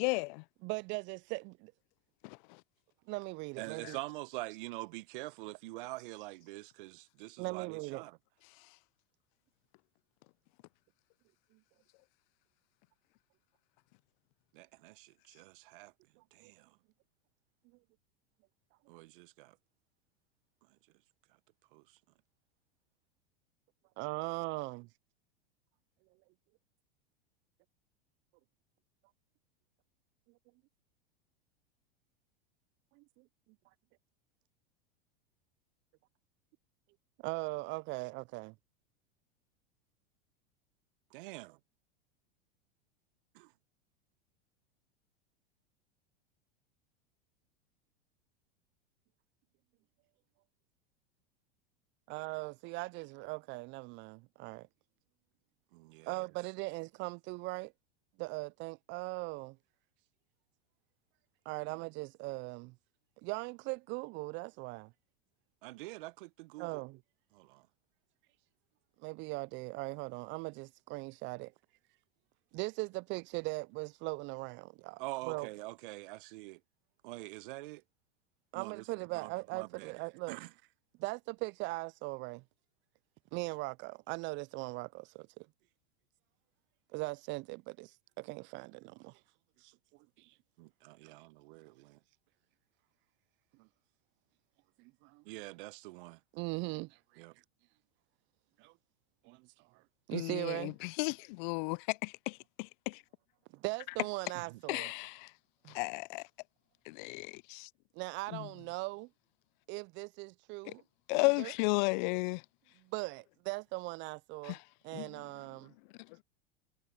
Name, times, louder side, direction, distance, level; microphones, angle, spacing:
voice 1, 0.0-0.4 2.2-2.4 100.1-103.0 104.7-105.3 105.7-106.2 106.9-107.7 108.3-108.4 110.7-110.8 111.1-112.4 114.4-114.6 114.9-115.1, left 29 dB, 50° left, 0.6 m, -34 dB
voice 2, 0.6-1.7 3.1-4.0 7.4-8.0 16.2-16.5 24.0-24.9 33.0-33.1 37.2-38.5 52.1-54.7 56.1-57.7 58.2-59.6 61.5-62.7 63.2-64.9 66.6-67.0 69.0-71.5 72.5-75.5 78.5-80.4 81.0-82.4 83.3-85.5 86.9-89.2 89.6-89.7 90.2-90.4 91.0-91.3 93.6-93.7 94.8-95.2 96.3-97.3 98.6-98.7 99.2-99.8 100.1-100.8 103.5-104.9 105.6-105.7 108.0-109.1 109.7-110.8 111.1-111.5 112.9-114.6 114.8-115.7, right 25 dB, 40° right, 0.5 m, -40 dB
voice 3, 3.6-8.2 14.5-15.9 16.3-16.8 18.9-19.6 21.7-21.8 41.1-41.6 43.3-43.5 55.7-56.3 65.6-66.8 67.3-67.7 75.0-76.6 77.0-77.8 78.5-78.8 79.1-80.0 80.3-80.5 90.6-92.0 95.2-96.2 97.2-97.3 104.3-104.6, right 21 dB, 60° right, 1.0 m, -45 dB
hypercardioid pair, 95°, 30 cm